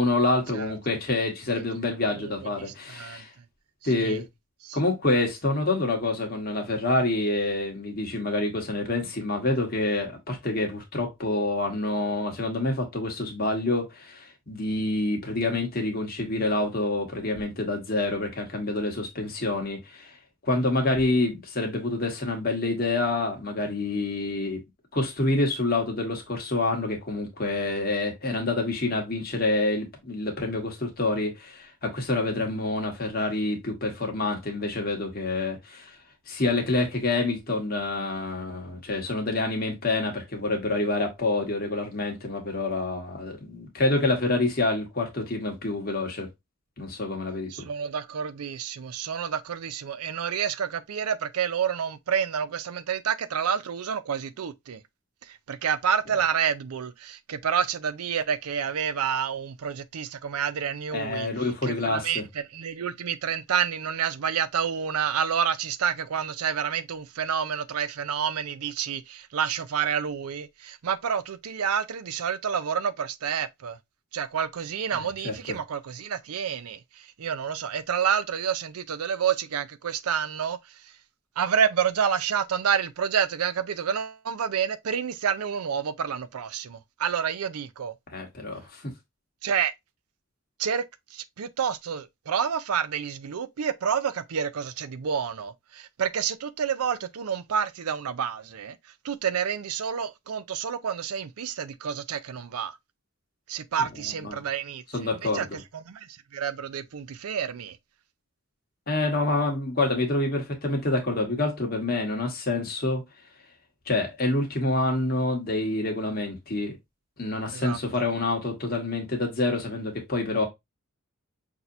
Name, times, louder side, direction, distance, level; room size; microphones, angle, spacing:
voice 1, 0.0-3.3 3.8-4.2 4.7-20.2 20.4-24.6 24.9-35.9 36.3-46.3 46.8-47.7 60.9-62.2 74.9-75.3 88.1-88.9 104.2-104.4 104.9-105.6 108.9-113.0 113.9-116.8 117.2-120.5, left 2 dB, 45° left, 1.3 m, -27 dB
voice 2, 2.9-3.2 3.9-4.2 4.6-4.8 47.5-54.8 55.5-61.3 61.6-73.8 74.1-76.8 77.2-80.6 81.4-87.9 89.4-89.7 90.6-90.8 91.1-98.8 99.0-102.8 103.5-104.8 105.2-105.5 105.7-106.1 106.3-107.8 117.5-117.8, right 7 dB, 90° right, 0.5 m, -29 dB
5.9 x 2.8 x 2.6 m
head